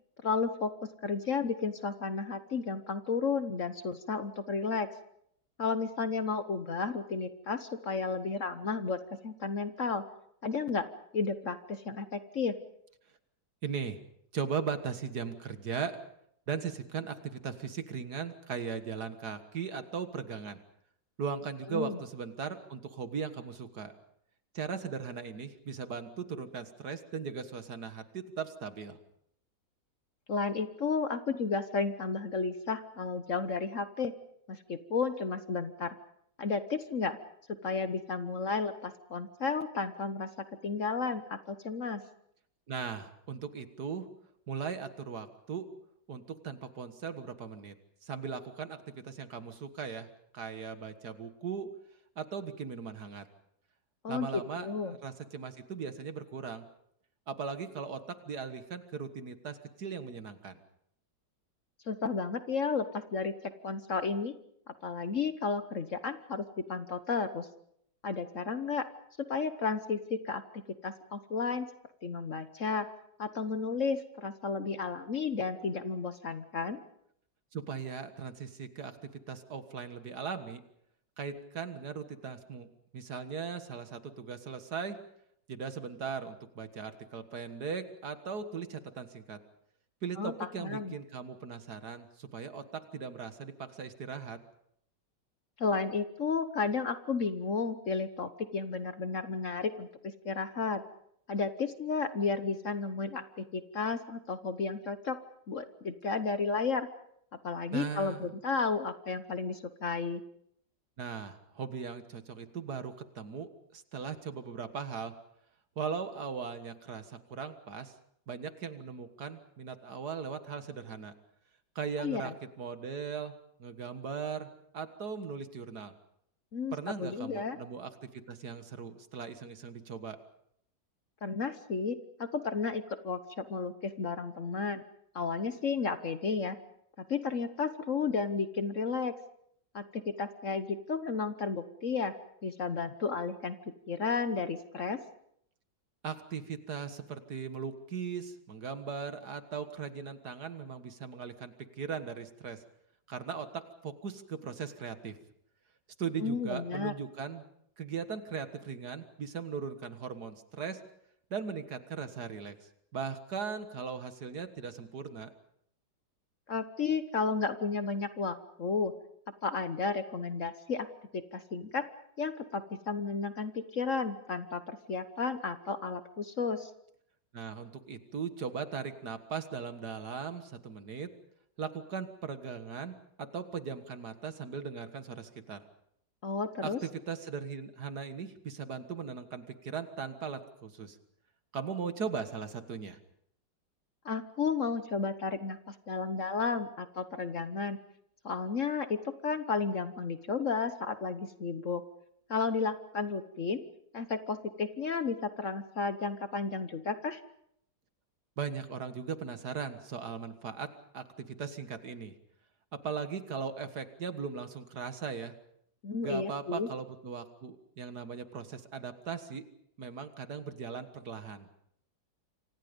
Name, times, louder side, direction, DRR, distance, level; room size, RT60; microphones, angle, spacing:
voice 1, 0.2-4.9 5.6-10.0 10.4-10.9 11.1-12.5 21.7-22.0 30.3-34.1 34.5-36.0 36.4-37.2 37.6-40.3 40.6-42.0 54.0-55.0 61.9-63.3 63.6-64.3 64.7-67.5 68.0-68.8 69.3-71.7 72.0-72.9 73.2-76.8 90.2-90.9 95.6-100.8 101.3-105.2 105.5-106.9 107.4-110.2 122.0-122.3 126.5-127.6 131.2-134.8 135.1-136.6 137.1-139.1 139.7-142.1 142.4-143.6 143.9-145.0 156.2-156.9 166.5-168.9 169.4-170.9 171.1-171.8 172.2-176.7 186.2-186.8 194.0-197.8 198.2-201.8 202.3-203.6 203.9-207.2 215.8-216.7, left 4 dB, 50° left, 11 dB, 1.3 m, -33 dB
voice 2, 13.6-14.0 14.3-16.0 16.5-20.6 21.2-23.9 24.5-29.0 42.7-44.1 44.5-45.7 46.1-47.7 48.0-50.1 50.3-51.7 52.2-53.3 54.1-56.6 57.3-60.6 77.5-79.0 79.3-80.6 81.2-82.7 82.9-85.0 85.5-89.4 90.0-94.4 107.7-108.3 111.0-115.1 115.8-117.9 118.3-121.1 121.8-123.3 123.6-125.9 126.7-130.2 146.0-152.6 153.1-155.2 156.0-157.4 157.8-160.8 161.3-165.3 177.3-181.1 181.6-185.6 186.6-191.0 191.5-193.0 208.4-210.7 210.9-212.1 212.7-215.3 216.0-219.4 219.8-221.5, right 6 dB, 60° right, 10 dB, 2.1 m, -38 dB
28.5 x 25.5 x 5.3 m, 0.70 s
omnidirectional pair, 2.0 m